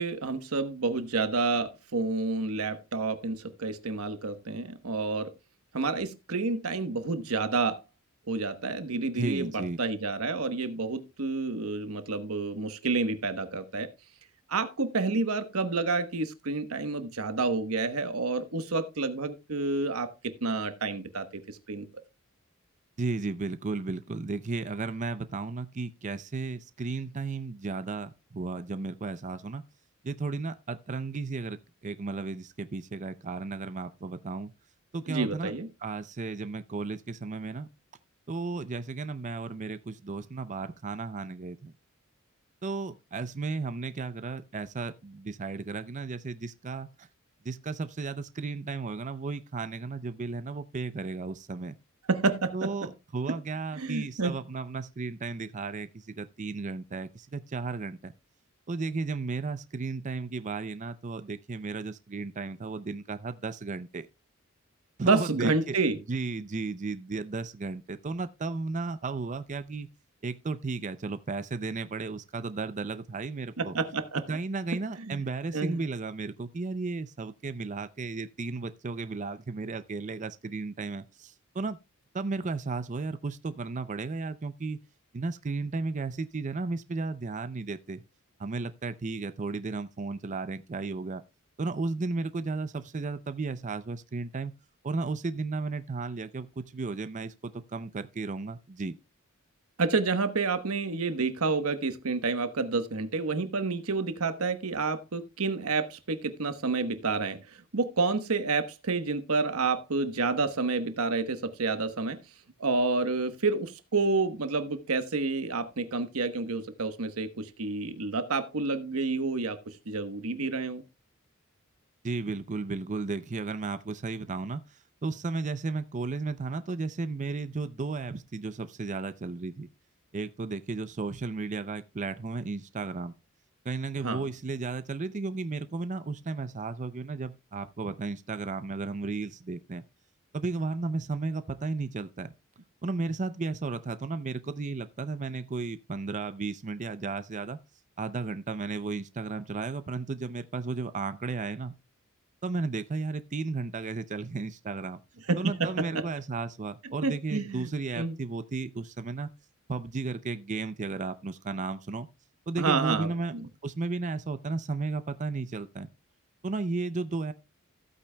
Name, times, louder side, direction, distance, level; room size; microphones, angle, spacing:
voice 1, 0.0-5.3 5.7-7.8 8.3-13.9 14.5-21.9 35.1-35.7 52.1-52.7 53.8-54.4 65.1-66.0 73.6-74.4 75.1-75.2 75.5-75.8 99.8-107.4 107.7-112.2 112.6-119.6 119.9-120.8 134.0-134.3 155.3-156.0 157.0-157.7 158.0-158.1 162.6-163.5, right 3 dB, 90° right, 1.1 m, -29 dB
voice 2, 9.2-9.8 23.0-29.6 30.0-31.6 31.8-34.5 34.9-35.5 35.8-37.7 38.3-41.7 42.6-47.1 47.4-51.8 52.5-58.1 58.7-64.1 65.0-65.8 66.1-69.9 70.2-73.7 74.1-81.8 82.1-84.8 85.1-88.0 88.4-91.2 91.6-94.5 94.8-99.0 122.0-129.7 130.1-133.1 133.6-139.8 140.3-142.3 142.8-147.6 148.0-151.8 152.4-155.0 155.4-159.3 159.7-162.1 162.5-163.3 163.6-165.9 166.4-167.3, right 3 dB, 35° right, 0.5 m, -34 dB
15.0 x 8.5 x 2.2 m
head